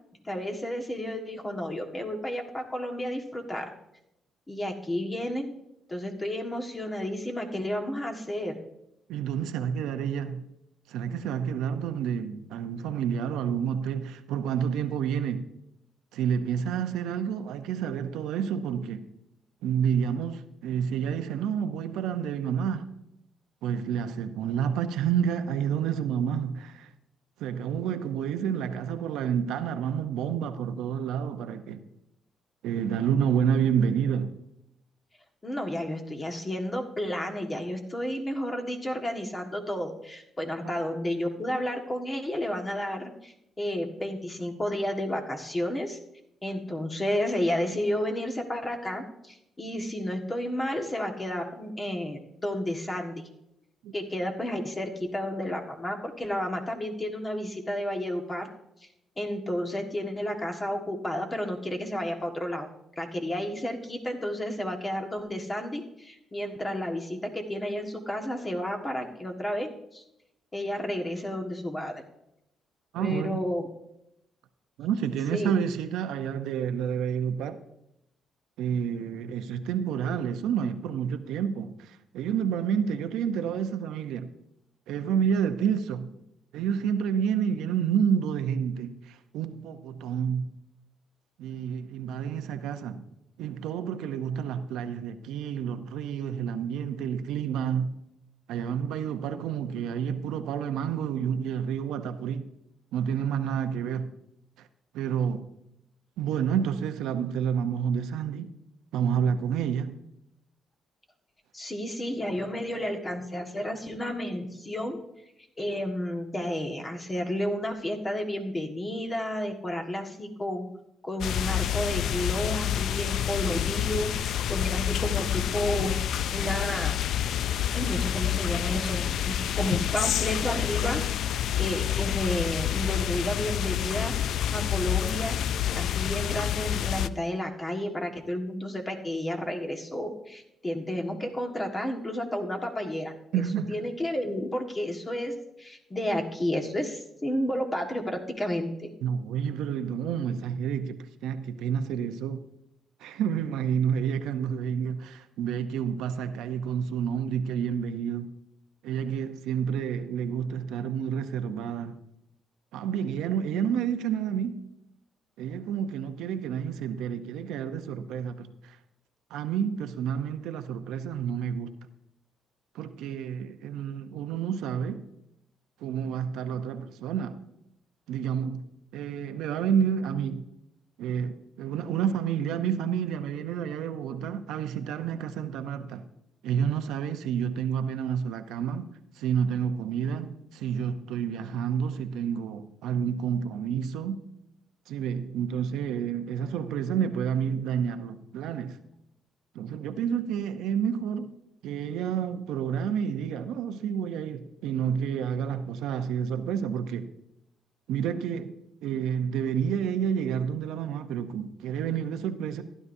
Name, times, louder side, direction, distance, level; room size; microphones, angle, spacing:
voice 1, 0.2-3.7 4.5-5.6 5.9-8.6 35.4-46.0 46.4-53.2 53.9-58.5 59.2-62.7 63.0-70.0 70.5-72.0 73.0-73.7 75.3-75.6 111.5-115.0 115.6-120.7 121.0-126.0 126.3-127.0 127.7-131.0 131.5-134.1 134.5-135.4 135.7-148.9, left 1 dB, 20° left, 1.6 m, -31 dB
voice 2, 9.1-10.5 10.9-15.5 16.1-19.0 19.6-22.9 23.6-26.9 27.4-31.9 32.6-34.4 47.7-47.8 53.8-53.9 72.9-73.5 74.8-77.6 78.6-84.3 84.9-86.1 86.5-90.5 91.4-93.0 93.4-98.0 98.5-102.5 102.9-104.1 104.6-104.7 104.9-105.5 106.2-108.5 108.9-110.0 143.3-143.9 149.0-152.4 153.0-158.3 158.8-162.0 162.7-164.6 165.4-168.8 169.3-171.7 172.7-175.0 175.8-177.4 178.1-178.7 178.9-180.5 181.0-186.0 186.4-188.9 189.2-194.2 194.9-198.8 199.5-201.3 201.6-207.1 207.9-208.5 208.8-212.6, right 8 dB, 90° right, 0.6 m, -29 dB
sound 1, 121.2-137.1, left 10 dB, 75° left, 0.3 m, -28 dB
15.0 x 11.0 x 2.7 m
cardioid pair, 90°, 0 cm